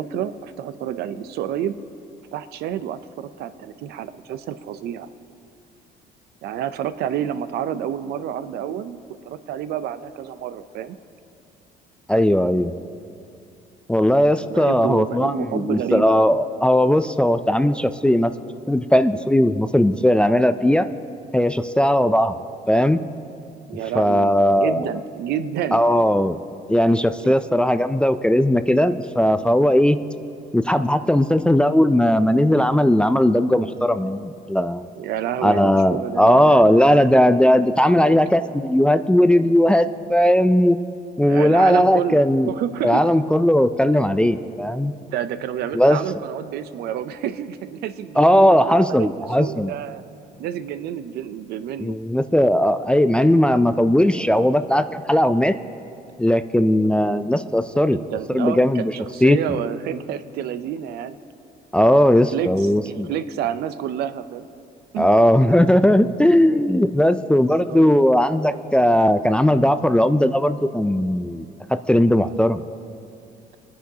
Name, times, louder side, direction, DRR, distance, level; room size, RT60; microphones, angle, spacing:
voice 1, 0.0-1.7 2.3-5.1 6.4-9.0 9.3-11.0 14.5-16.1 23.7-25.8 27.2-27.3 35.0-36.8 38.0-38.2 41.2-43.0 45.1-49.1 49.4-50.0 50.4-52.0 57.9-61.2 62.3-62.5 62.8-64.5 64.9-65.1 67.7-68.0, right 10 dB, 75° right, 12 dB, 0.6 m, -29 dB
voice 2, 12.1-12.7 13.9-18.3 18.7-20.9 21.3-22.3 22.7-23.0 23.9-24.9 25.7-26.4 26.7-30.0 30.5-34.9 35.4-40.8 41.2-42.5 42.8-44.9 45.7-46.0 48.2-49.7 51.8-55.6 56.2-58.0 58.3-58.9 59.2-59.4 61.7-63.1 65.0-72.6, equal, 5° left, 10 dB, 0.3 m, -17 dB
27.0 x 10.0 x 2.8 m, 2.6 s
cardioid pair, 110°, 17 cm